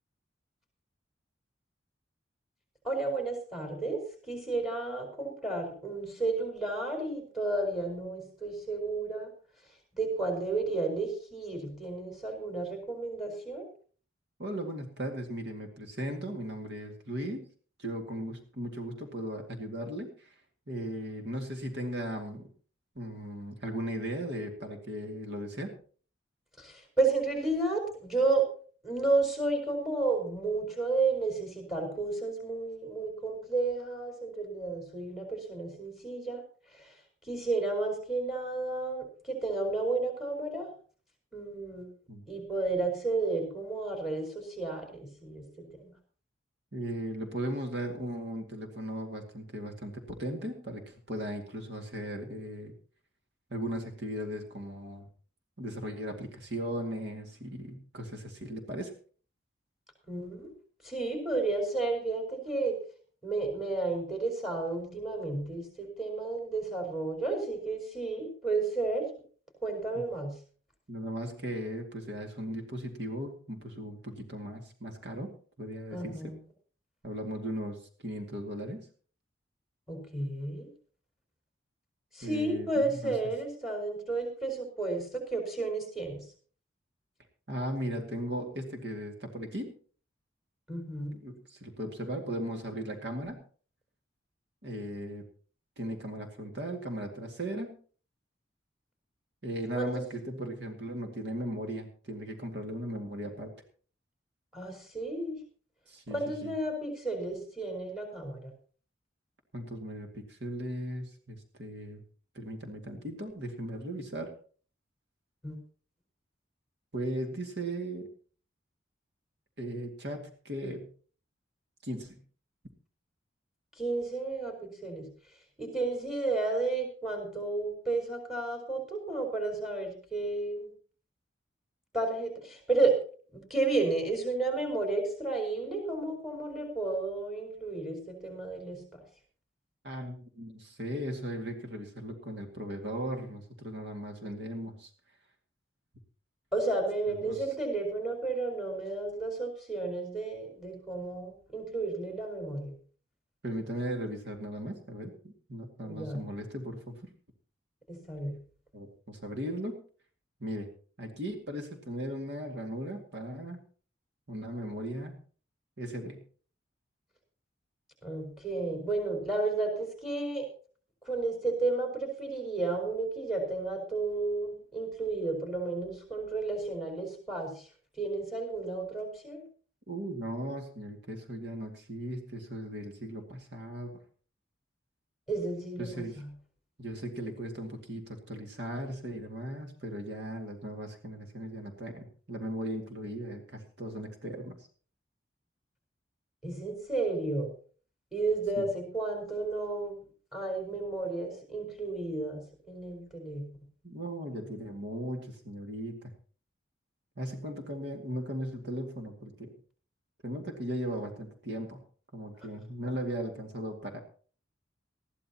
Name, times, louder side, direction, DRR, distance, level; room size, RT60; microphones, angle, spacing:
voice 1, 2.8-4.0 4.3-9.3 10.0-13.7 26.6-28.4 28.8-36.4 36.8-36.9 37.2-40.7 41.3-41.9 42.3-45.8 60.1-60.5 60.8-62.7 63.2-69.1 69.6-70.3 75.9-76.3 79.9-80.7 82.1-86.2 90.7-91.1 99.7-100.1 104.5-105.4 106.1-108.4 115.4-115.6 123.8-125.1 125.6-130.7 131.9-133.0 133.3-138.8 146.5-152.7 155.9-156.2 157.9-158.4 168.0-170.5 171.1-177.5 178.0-179.4 185.3-186.2 196.4-197.5 198.1-199.9 200.3-203.5, right 3 dB, ahead, 2 dB, 4.7 m, -32 dB
voice 2, 14.4-17.5 17.8-20.4 20.7-22.5 23.0-25.8 42.1-42.2 46.7-52.7 53.5-55.1 55.6-58.9 69.9-70.0 70.9-76.3 77.0-78.9 82.2-83.2 87.5-89.7 91.1-93.4 94.6-95.2 95.8-97.8 99.4-103.5 105.9-106.5 109.5-112.0 112.3-114.3 116.9-118.1 119.6-120.9 121.8-122.2 139.8-144.9 147.1-147.4 153.4-157.0 158.7-159.8 160.4-160.7 161.0-163.6 164.3-165.2 165.8-166.2 179.9-184.0 185.8-186.2 186.8-194.7 198.6-198.7 203.8-206.1 207.2-209.5 210.2-211.8 212.1-214.0, right 1 dB, 60° right, 3 dB, 2.2 m, -37 dB
20.0 x 14.5 x 2.9 m, 0.42 s
head